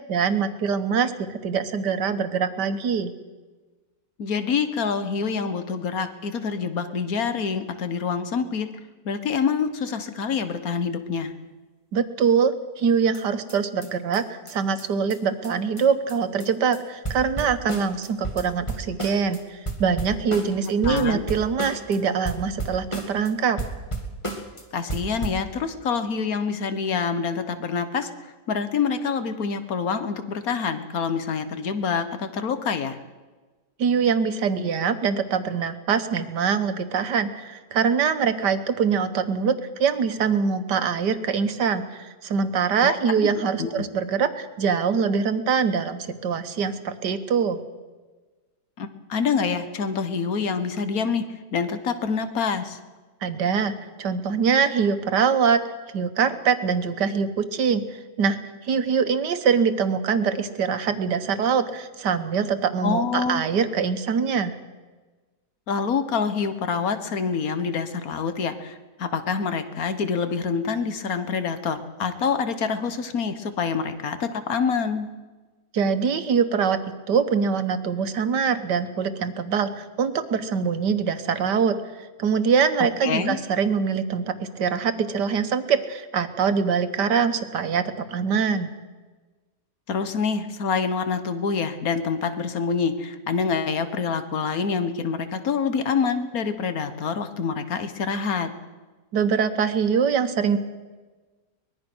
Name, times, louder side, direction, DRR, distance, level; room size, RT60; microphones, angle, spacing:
voice 1, 0.1-3.1 11.9-23.6 33.8-47.6 53.2-53.7 54.0-55.6 55.9-58.4 58.6-64.5 75.7-76.8 77.1-81.8 82.2-88.7 99.1-100.6, right 6 dB, 80° right, 9 dB, 1.9 m, -23 dB
voice 2, 4.2-8.7 9.1-11.3 20.9-21.2 24.7-28.1 28.5-33.0 42.8-43.3 43.6-43.7 48.8-52.8 62.8-63.4 65.7-75.1 83.0-83.4 89.9-98.5, left 5 dB, 60° left, 10 dB, 1.8 m, -26 dB
sound 1, 13.1-13.2 13.5-13.6 13.8-13.9 14.1-14.2 14.5-14.6 14.8-14.9 15.1-15.2 15.4-15.5 15.8-15.9 16.1-16.5 16.7-16.8 17.0-19.4 19.7-22.0 22.3-23.3 23.6-24.6 24.9-25.5, right 2 dB, 15° left, 2.3 m, -32 dB
24.0 x 20.5 x 6.2 m, 1.3 s
omnidirectional pair, 1.8 m